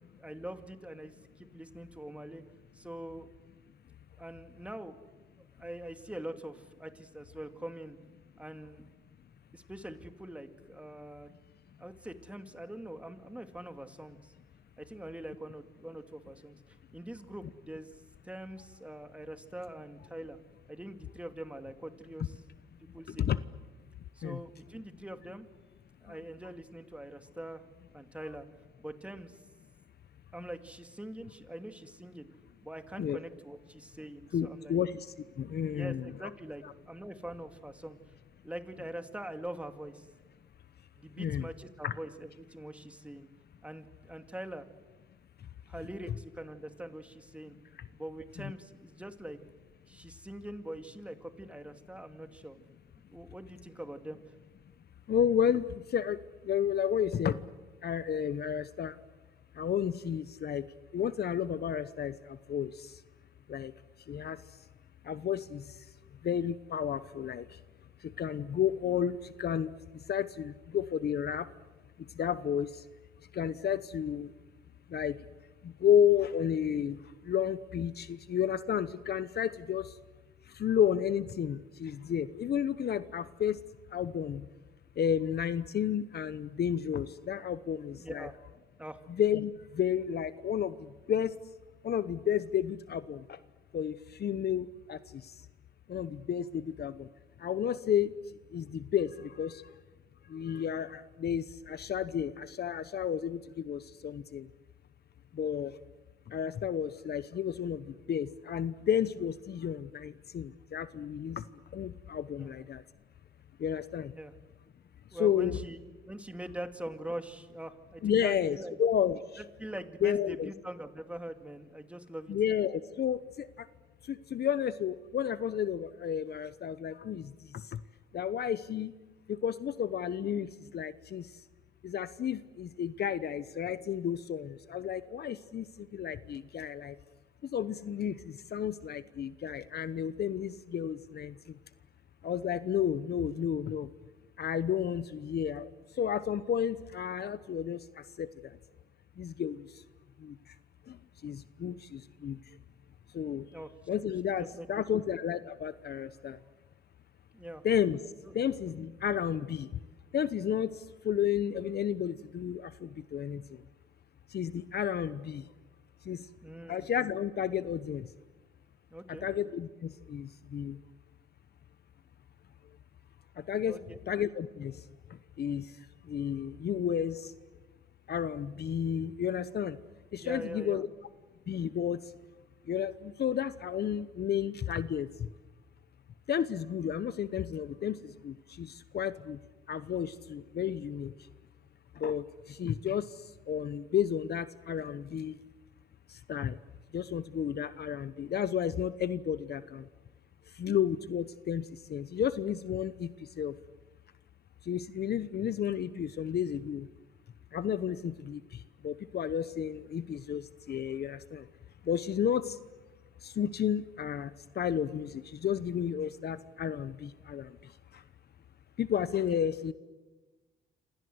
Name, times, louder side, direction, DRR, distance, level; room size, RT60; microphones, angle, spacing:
voice 1, 0.2-2.4 2.7-3.3 4.2-5.0 5.6-8.0 8.4-8.8 9.5-11.3 11.8-14.3 14.8-16.6 16.9-17.9 18.2-20.4 20.7-22.4 22.9-23.3 24.1-25.5 26.0-27.6 27.9-28.5 28.8-29.4 30.3-32.3 32.6-34.8 35.5-38.0 38.4-40.1 40.9-43.3 43.6-44.7 45.7-47.6 47.9-49.4 49.9-52.6 53.1-54.2 88.0-88.3 88.8-89.0 112.4-112.5 114.1-114.3 115.1-118.8 119.4-122.4 153.5-153.7 154.2-155.0 157.3-157.6 158.2-158.3 166.4-166.9 168.9-169.3 173.6-174.0 180.2-180.8 219.3-219.4, right 1 dB, 5° right, 7 dB, 2.5 m, -43 dB
voice 2, 23.1-23.4 24.2-24.4 26.1-26.2 33.0-33.2 34.3-35.1 35.4-36.1 41.2-41.5 41.8-41.9 55.1-56.2 56.4-57.4 57.8-59.0 59.6-60.7 60.9-62.9 63.5-63.7 64.1-64.4 65.1-65.6 66.2-67.5 68.0-69.7 70.1-71.5 72.2-72.7 73.3-74.3 74.9-75.2 75.6-77.0 77.3-79.9 80.6-83.6 83.9-84.5 85.0-88.3 89.2-90.7 91.1-91.3 91.8-93.4 93.7-95.0 95.9-97.1 97.4-98.1 98.5-99.6 100.3-104.5 105.3-105.7 106.3-111.4 111.7-112.8 113.6-114.1 115.2-115.6 118.0-119.2 120.0-120.5 122.3-123.5 124.1-127.8 128.1-128.9 129.3-131.3 131.8-137.0 137.5-141.3 142.2-143.9 144.4-145.7 146.0-147.8 148.2-148.5 149.2-149.7 150.2-150.3 150.9-151.0 151.2-152.4 153.1-153.4 153.9-156.4 157.6-158.0 158.3-159.7 160.1-160.8 161.0-163.4 164.3-165.5 166.1-166.2 166.7-168.0 169.1-170.8 173.5-173.8 174.1-174.7 175.4-175.7 176.1-177.3 178.1-179.8 180.1-180.9 181.5-182.0 182.7-185.1 186.3-188.0 188.2-189.4 189.7-191.1 192.0-193.0 193.5-195.4 196.3-196.6 196.9-199.8 200.6-203.5 204.7-206.9 207.5-208.4 208.8-211.5 211.9-212.6 213.2-217.5 218.8-219.7, left 9 dB, 55° left, 14 dB, 1.0 m, -32 dB
28.0 x 26.5 x 8.0 m, 1.2 s
cardioid pair, 90°, 20 cm